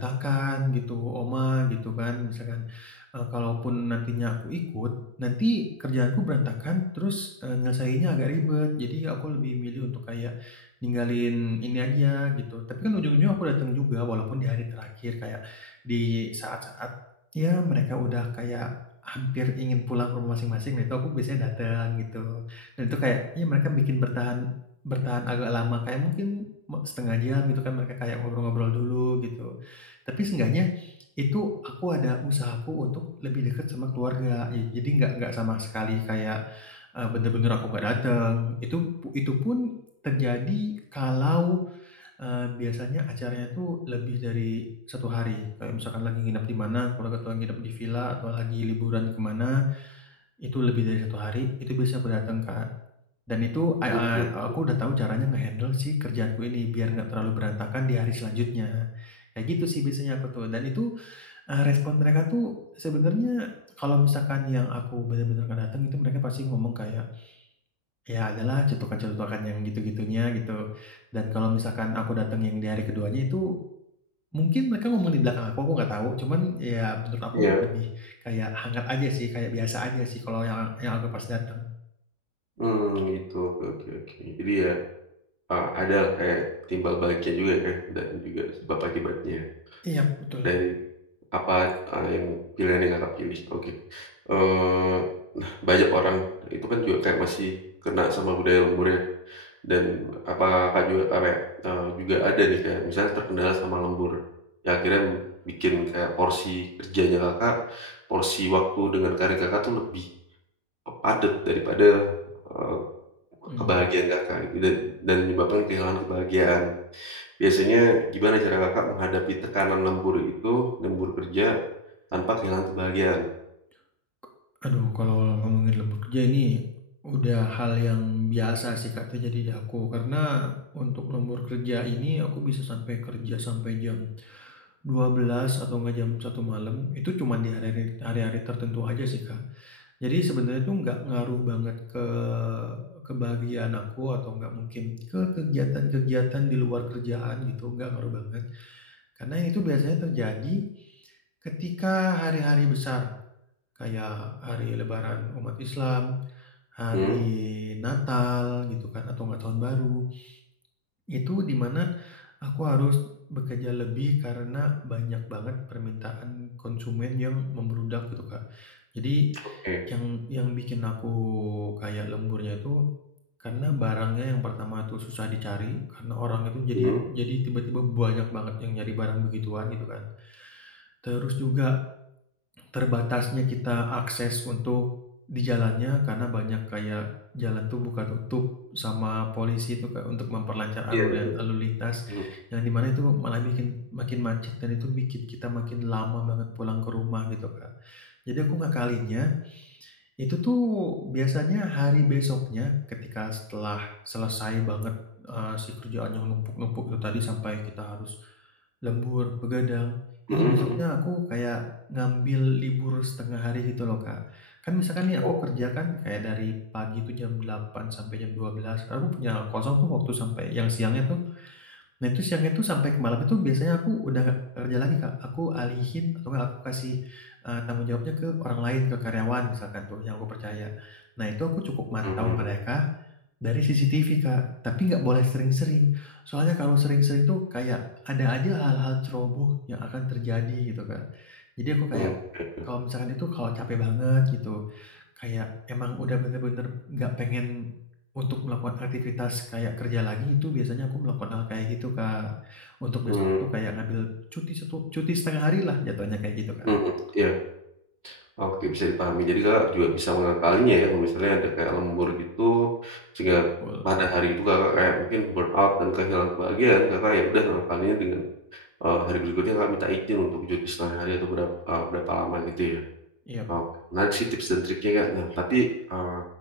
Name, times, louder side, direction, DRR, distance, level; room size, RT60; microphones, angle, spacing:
voice 1, 0.0-4.9 5.2-16.9 17.3-18.7 19.0-24.5 24.8-39.7 40.0-52.6 53.3-63.5 63.8-67.4 68.1-73.6 74.3-81.7 89.8-90.5 113.5-113.8 124.6-126.6 127.0-150.6 151.0-151.1 151.4-153.1 153.8-160.4 161.1-163.0 163.3-172.9 173.4-181.8 182.7-184.9 185.3-187.1 187.3-204.9 205.2-208.3 208.8-210.0 210.3-232.8 233.4-242.1 242.6-247.7 248.1-253.2 253.5-256.7 263.6-263.8 273.3-273.5, left 4 dB, ahead, 0 dB, 3.1 m, -27 dB
voice 2, 82.6-84.8 85.5-86.4 86.7-88.5 88.8-89.4 89.7-89.8 90.4-90.7 91.5-93.6 93.9-95.0 95.3-97.5 97.8-99.0 99.3-101.4 101.6-104.2 104.6-105.2 105.6-110.1 111.0-112.1 112.5-112.8 113.6-121.6 122.1-123.3 156.9-157.2 169.6-169.8 176.7-177.0 190.9-191.3 192.1-192.2 210.3-210.8 215.2-215.3 232.0-232.3 241.9-242.7 253.1-253.4 256.6-257.3 258.0-263.4 263.8-268.2 268.5-272.8 273.5-273.6 273.9-276.2, equal, 40° right, -1 dB, 2.8 m, -24 dB
16.5 x 10.0 x 7.2 m, 0.79 s
omnidirectional pair, 1.7 m